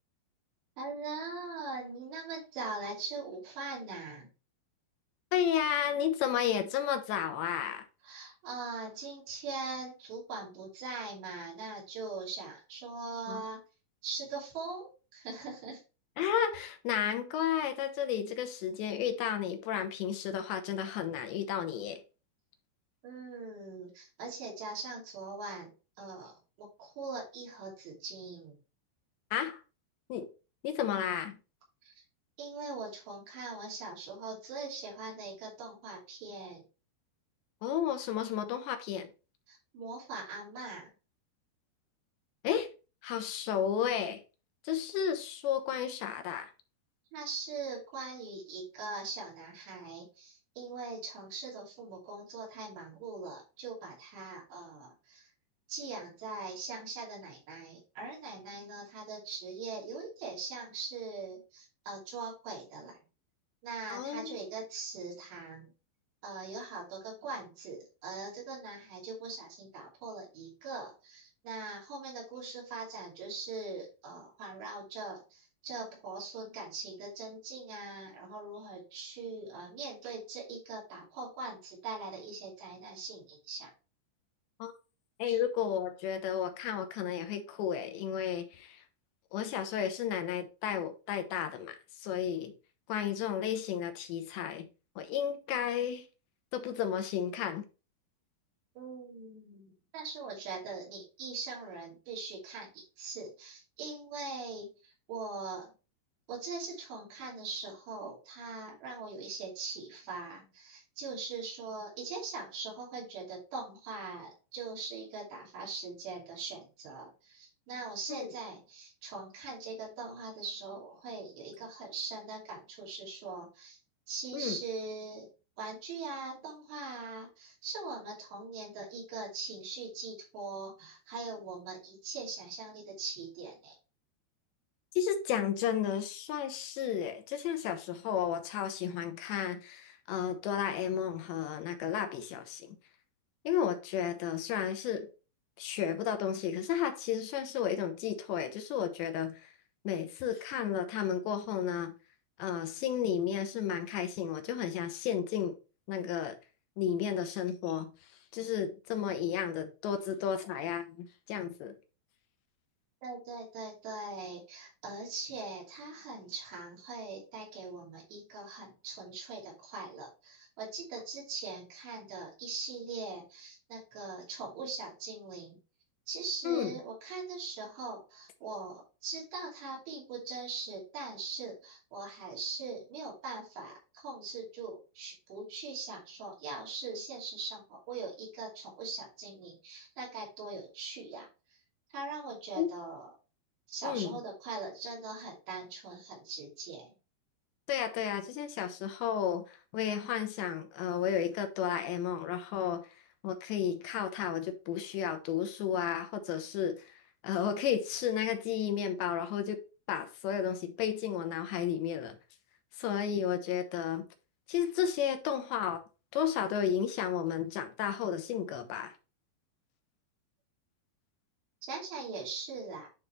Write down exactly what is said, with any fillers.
Hello，你那么早来吃午饭呐？对呀，你怎么也这么早啊？啊，今天主管不在嘛，那就想嗯说吃个风。啊，难怪在这里这个时间遇到你，不然平时的话真的很难遇到你耶。嗯，而且加上昨晚，呃，我哭了一盒纸巾，啊，你你怎么啦？因为我重看我小时候最喜欢的一个动画片哦，什么什么动画片？《魔法阿嬷》。诶，好熟诶，这是说关于啥的啊？它是关于一个小男孩，因为城市的父母工作太忙碌了，就把他呃寄养在乡下的奶奶。而奶奶呢，她的职业有一点像是呃捉鬼的啦。那他就有一哦个池塘，呃，有好多个罐子，而这个男孩就不小心打破了一个。那后面的故事发展就是呃环绕着这婆孙感情的增进啊，然后如何去呃面对这一个打破罐子带来的一些灾难性影响。哦，诶，如果我觉得我看我可能也会哭诶，因为我小时候也是奶奶带我带大的嘛，所以关于这种类型的题材，我应该都不怎么行看。嗯，但是我觉得你一生人必须看一次，因为我我这次重看的时候，它让我有一些启发，就是说以前小时候会觉得动画就是一个打发时间的选择，那我现嗯。在重看这个动画的时候，我会有一个很深的感触，是说，其嗯。实玩具啊、动画啊。是我们童年的一个情绪寄托，还有我们一切想象力的起点诶。其实讲真的，算是诶，就像小时候哦我超喜欢看呃哆啦 A 梦和那个蜡笔小新，因为我觉得虽然是学不到东西，可是它其实算是我一种寄托诶，就是我觉得每次看了他们过后呢，呃，心里面是蛮开心，我就很想陷进那个里面的生活，就是这么一样的多姿多彩呀，这样子。对对对对，而且它很常会带给我们一个很纯粹的快乐。我记得之前看的一系列那个宠物小精灵，其实嗯。我看的时候，我知道它并不真实，但是我还是没有办法控制住去不去想说，要是现实生活我有一个宠物小精灵，那该多有趣呀！它让我觉得小时候嗯。的快乐真的很单纯、很直接。对呀，对呀，就像小时候，我也幻想，呃，我有一个哆啦 A 梦，然后我可以靠它，我就不需要读书啊，或者是，呃，我可以吃那个记忆面包，然后就把所有东西背进我脑海里面了。所以我觉得，其实这些动画哦多少都有影响我们长大后的性格吧。想想也是啦，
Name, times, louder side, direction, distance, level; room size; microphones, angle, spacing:
voice 1, 0.8-4.3 8.0-13.6 14.0-15.8 23.0-28.6 31.8-32.0 32.4-36.6 39.5-40.9 47.1-55.3 55.7-63.0 63.6-65.7 66.2-83.7 85.2-85.4 98.8-105.7 106.3-123.8 124.1-125.3 125.6-133.8 163.0-175.6 176.1-191.3 191.9-193.1 193.7-196.9 221.7-222.9, right 4 dB, 70° right, 4.9 m, -41 dB
voice 2, 5.3-7.9 13.3-13.4 16.2-22.0 29.3-29.6 30.1-30.3 30.6-31.4 37.6-39.1 42.4-42.7 43.0-44.2 44.6-46.5 63.9-64.4 84.6-84.7 85.2-88.8 89.3-92.5 92.9-94.7 95.0-96.1 96.5-97.6 118.1-118.3 124.3-124.6 135.0-142.8 143.4-145.1 145.6-149.5 149.8-151.9 152.4-155.6 155.9-156.4 156.8-157.9 158.3-161.7 176.4-176.7 192.6-192.7 193.8-194.2 197.7-202.9 203.2-209.6 209.9-212.2 212.7-214.1 214.5-215.8 216.1-219.0, left 9 dB, 80° left, 3.1 m, -33 dB
11.0 x 4.0 x 3.2 m
omnidirectional pair, 5.2 m